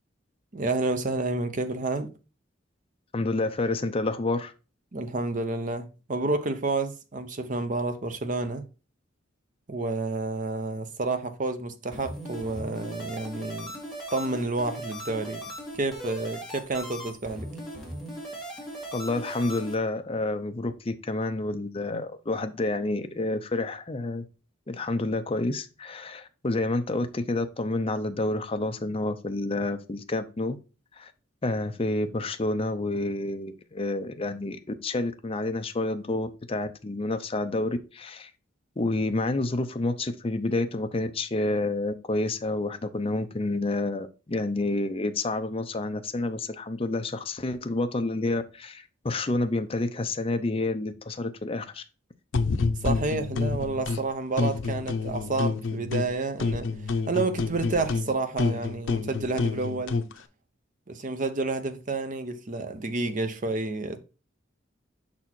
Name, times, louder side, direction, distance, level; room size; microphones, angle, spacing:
voice 1, 0.5-2.1 4.9-8.6 9.7-13.8 14.1-17.5 52.8-60.0 60.9-64.0, right 3 dB, 40° right, 0.8 m, -30 dB
voice 2, 3.1-4.5 18.9-24.2 24.7-30.6 31.0-31.1 31.4-38.3 38.8-51.8, left 2 dB, 30° left, 0.6 m, -29 dB
sound 1, 11.9-19.7, equal, ahead, 1.7 m, -39 dB
sound 2, 52.3-54.0 54.4-56.1 56.4-60.1, left 4 dB, 85° left, 0.6 m, -28 dB
6.0 x 4.2 x 4.4 m
head